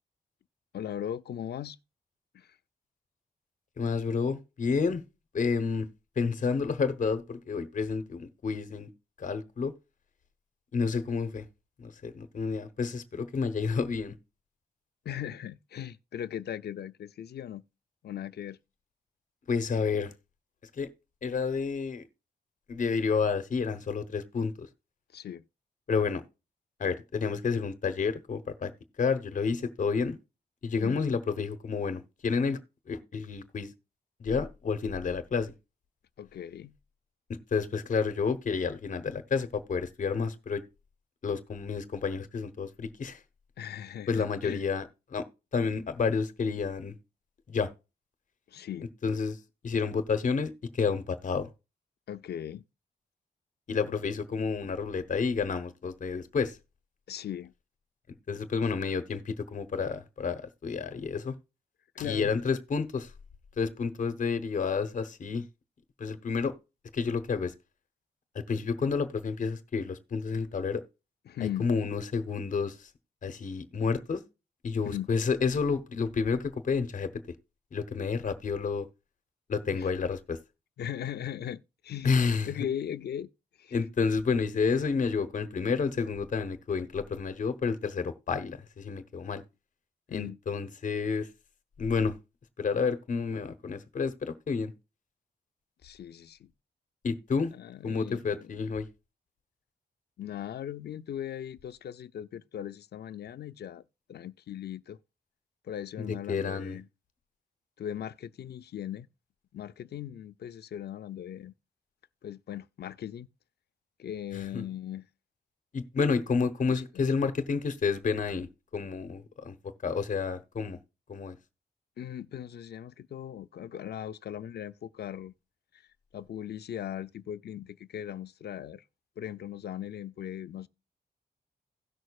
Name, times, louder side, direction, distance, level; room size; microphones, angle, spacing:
voice 1, 0.7-1.8 2.3-2.5 15.0-17.6 18.0-18.6 25.1-25.4 30.8-31.0 36.2-36.8 43.6-44.6 48.5-48.9 52.1-52.6 57.1-57.5 61.9-62.3 71.3-71.7 74.8-75.1 79.7-79.9 80.8-82.1 82.5-83.3 83.6-83.8 90.1-90.4 95.8-96.5 97.6-98.5 100.2-103.8 104.1-105.0 105.6-106.9 107.8-109.1 109.5-111.5 112.2-113.3 114.0-115.1 116.7-117.1 122.0-125.3 126.1-128.8 129.2-130.7, left 10 dB, 85° left, 0.5 m, -38 dB
voice 2, 3.8-5.0 5.3-5.9 6.2-8.9 9.2-9.7 10.7-11.5 11.8-14.1 19.5-20.1 20.7-20.9 21.2-22.0 22.7-24.7 25.9-26.2 26.8-28.7 29.0-30.2 30.6-32.6 32.9-33.7 34.2-35.5 37.5-40.6 41.2-43.2 44.1-45.2 45.5-47.0 47.5-47.7 49.0-51.5 53.7-56.6 58.3-61.4 62.0-63.1 63.6-65.4 66.0-66.5 66.9-67.5 68.3-70.8 71.4-72.9 73.2-74.2 74.6-77.1 77.7-78.9 79.5-80.4 82.0-82.5 83.7-89.4 90.1-91.3 91.8-92.1 92.6-94.7 97.0-97.5 97.8-98.9 106.0-106.8 114.3-114.6 115.7-118.5 118.7-120.8 121.1-121.3, left 5 dB, 50° left, 1.0 m, -30 dB
17.0 x 6.4 x 2.3 m
wide cardioid pair, 170°, 16 cm